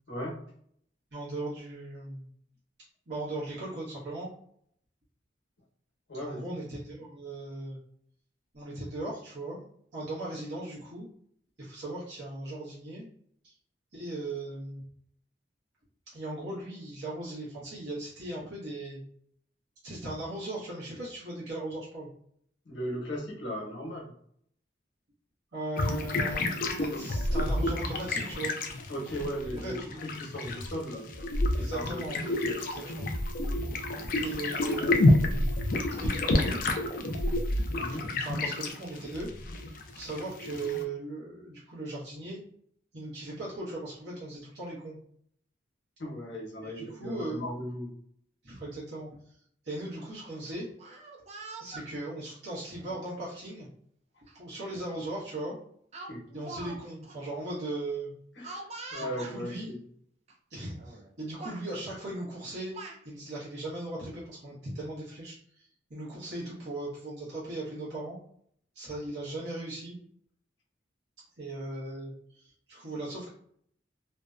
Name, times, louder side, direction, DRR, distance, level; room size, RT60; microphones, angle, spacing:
voice 1, 0.1-0.4 6.1-6.5 22.6-24.1 28.9-31.1 31.5-32.6 37.7-38.1 46.0-47.9 56.1-56.2 58.3-59.8, equal, 85° left, -3 dB, 0.8 m, -37 dB
voice 2, 1.1-2.3 3.1-4.3 6.3-7.8 8.5-9.6 9.9-11.1 11.6-13.1 13.4-13.5 13.9-14.8 16.1-19.0 19.8-22.1 25.5-28.5 29.5-30.0 31.6-33.1 34.2-35.6 36.0-36.7 38.2-39.3 39.9-42.4 42.9-45.0 46.6-47.4 48.4-49.1 49.6-50.7 51.6-53.7 54.3-55.6 56.3-58.1 59.0-59.7 60.5-62.7 63.0-68.2 68.7-70.0 71.4-73.3, right 2 dB, 70° right, -8 dB, 0.9 m, -38 dB
sound 1, 25.8-40.8, left 1 dB, 50° left, 0.3 m, -29 dB
Speech, 50.7-51.9 52.8-53.0 54.3-54.4 54.7-55.0 55.9-56.8 57.0-57.1 58.4-59.4 60.3-60.4 60.7-61.1 61.4-61.6 62.4-63.0, right 3 dB, 35° right, 0.4 m, -43 dB
2.6 x 2.1 x 2.3 m, 0.65 s
head